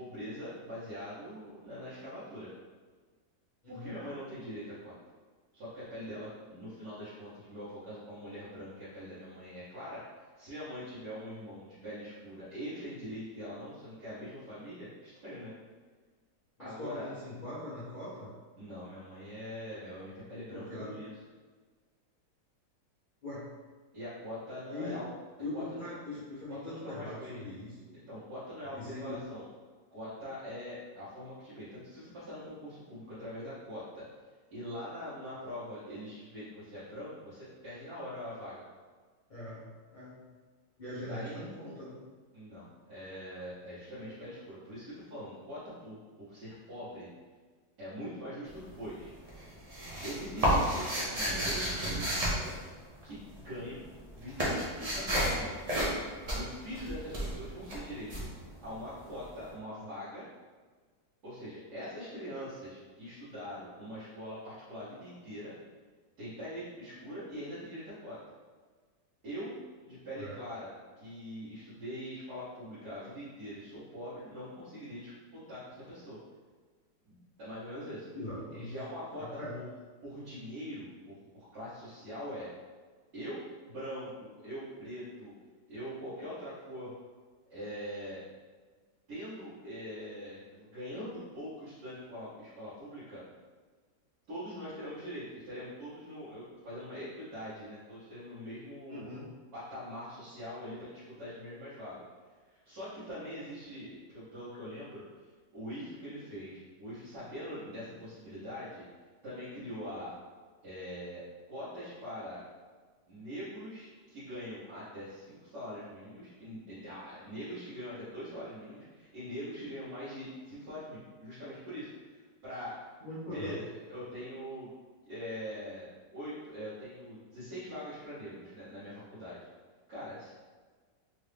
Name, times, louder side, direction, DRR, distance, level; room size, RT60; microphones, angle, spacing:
voice 1, 0.0-2.5 3.7-4.9 5.5-15.5 16.6-17.1 18.6-21.1 23.9-25.1 25.5-25.9 26.5-27.4 27.9-29.4 29.9-38.6 41.0-41.4 42.3-47.1 47.8-49.1 50.0-52.5 53.0-53.8 54.1-55.7 56.3-58.3 58.6-60.2 61.2-65.5 66.2-68.2 69.2-70.7 71.0-76.2 77.0-78.0 78.5-79.2 79.5-79.7 80.0-82.5 83.1-85.3 85.7-86.9 87.5-88.2 89.1-93.2 94.3-99.1 99.5-102.0 102.5-108.8 109.2-110.1 110.6-112.4 113.1-122.8 123.3-124.7 125.0-129.4 129.9-130.3, equal, 65° right, -13 dB, 1.7 m, -43 dB
voice 2, 16.6-18.3 20.5-20.9 23.2-23.5 24.6-25.0 25.4-27.7 28.7-29.2 39.3-39.6 39.9-40.2 40.8-41.9 70.2-70.4 78.1-78.7 79.1-79.6 98.9-99.3 123.0-123.6, left 1 dB, 40° left, -10 dB, 0.7 m, -41 dB
Wooden box being opened and closed, 48.5-49.0 49.3-53.3 53.6-59.2, equal, 40° right, 0.5 m, -31 dB
3.8 x 2.6 x 3.4 m, 1.5 s
omnidirectional pair, 1.9 m